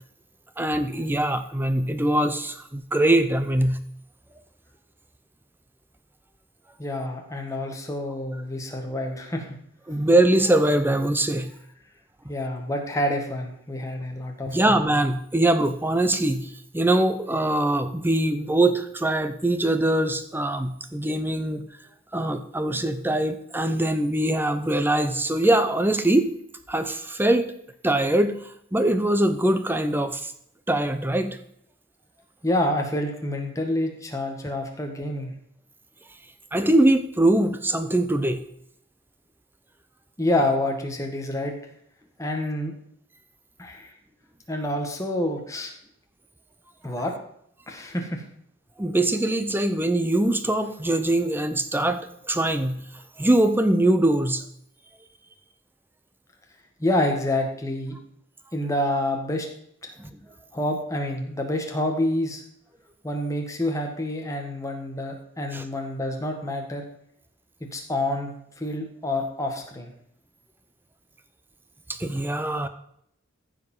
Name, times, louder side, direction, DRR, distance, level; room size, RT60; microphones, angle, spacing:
voice 1, 0.6-3.8 9.9-11.5 14.5-21.6 22.1-26.3 26.7-27.5 27.8-28.4 28.7-30.3 30.7-31.4 36.5-38.4 48.8-52.8 53.2-54.4 60.0-60.1 65.5-65.7 71.9-72.7, right 1 dB, 10° right, 10 dB, 0.6 m, -22 dB
voice 2, 6.8-9.5 12.3-14.5 32.4-35.3 40.2-41.5 42.2-42.7 43.6-43.9 44.5-45.7 46.8-47.1 47.7-48.2 56.8-57.9 58.5-59.5 59.8-59.9 60.5-62.4 63.0-66.8 67.7-69.9, left 1 dB, 15° left, 2 dB, 1.6 m, -27 dB
14.5 x 5.0 x 5.5 m, 0.70 s
head